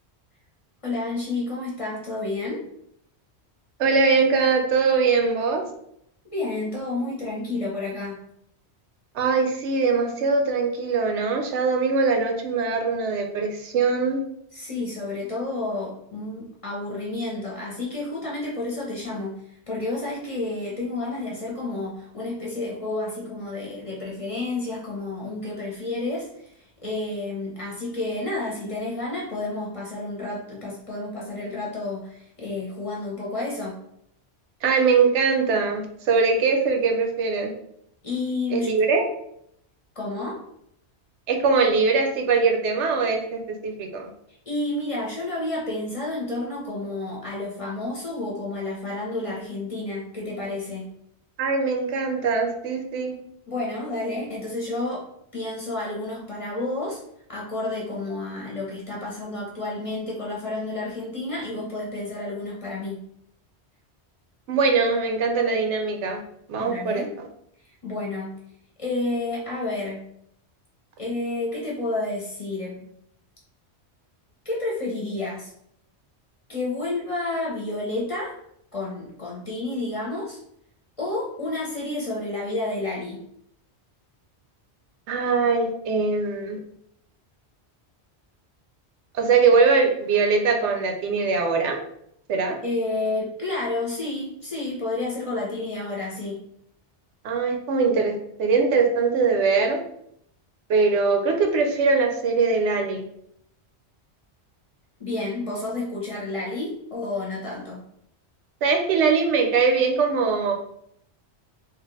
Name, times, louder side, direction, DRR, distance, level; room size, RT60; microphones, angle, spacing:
voice 1, 0.8-2.6 6.3-8.2 14.5-19.4 19.7-33.8 38.0-38.7 40.0-40.4 44.5-50.9 53.5-55.1 55.3-57.0 57.3-63.0 66.6-67.0 67.8-68.4 68.8-70.0 71.0-72.8 74.4-75.5 76.5-78.3 78.7-80.4 81.0-83.2 92.6-96.4 105.0-107.8, left 2 dB, 35° left, -4 dB, 0.7 m, -30 dB
voice 2, 3.8-5.6 9.1-14.2 34.6-37.5 38.5-39.0 41.3-44.1 51.4-53.2 64.5-66.2 66.5-67.3 85.1-86.6 89.1-91.8 92.3-92.6 97.2-99.8 100.7-103.0 108.6-110.5, right 4 dB, 90° right, 3 dB, 0.9 m, -22 dB
2.9 x 2.4 x 3.0 m, 0.73 s
omnidirectional pair, 1.1 m